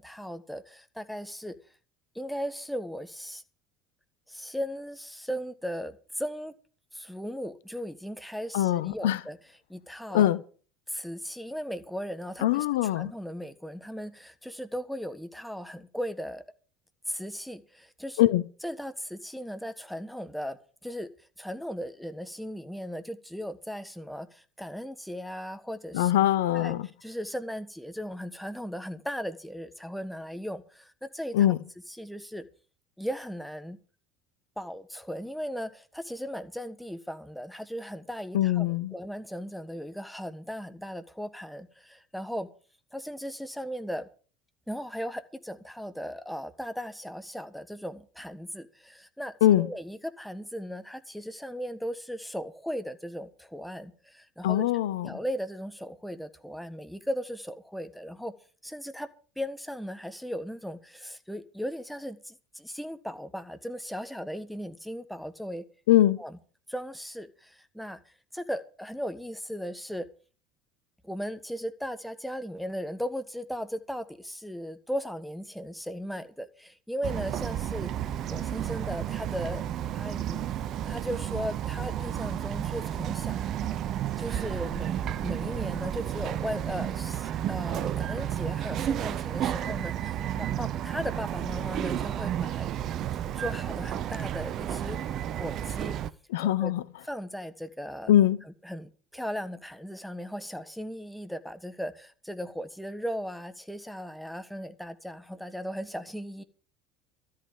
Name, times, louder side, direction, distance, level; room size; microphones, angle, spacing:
voice 1, 0.0-1.6 2.1-3.4 4.3-6.5 6.9-9.4 9.7-10.3 10.9-16.4 17.1-18.3 18.6-21.1 21.4-26.1 26.5-26.7 27.0-31.5 31.9-32.5 33.0-33.8 34.6-42.5 42.9-44.1 44.7-54.7 55.0-58.3 58.6-59.1 59.4-65.6 66.2-66.4 66.7-70.1 71.0-77.9 78.3-79.7 79.9-80.4 80.8-83.4 84.2-92.8 93.3-95.9 96.4-96.7 97.0-98.1 98.6-106.4, equal, ahead, 1.4 m, -37 dB
voice 2, 8.5-9.2 10.1-10.4 12.4-13.1 18.2-18.4 25.9-26.9 31.3-31.6 38.3-38.9 49.4-49.7 54.4-55.1 65.9-66.2 96.3-96.8 98.1-98.4, left 13 dB, 70° left, 0.7 m, -22 dB
Bird vocalization bird call bird song, 77.0-96.1, right 10 dB, 45° right, 0.7 m, -32 dB
13.0 x 8.4 x 7.3 m
figure-of-eight pair, 70°, 0 cm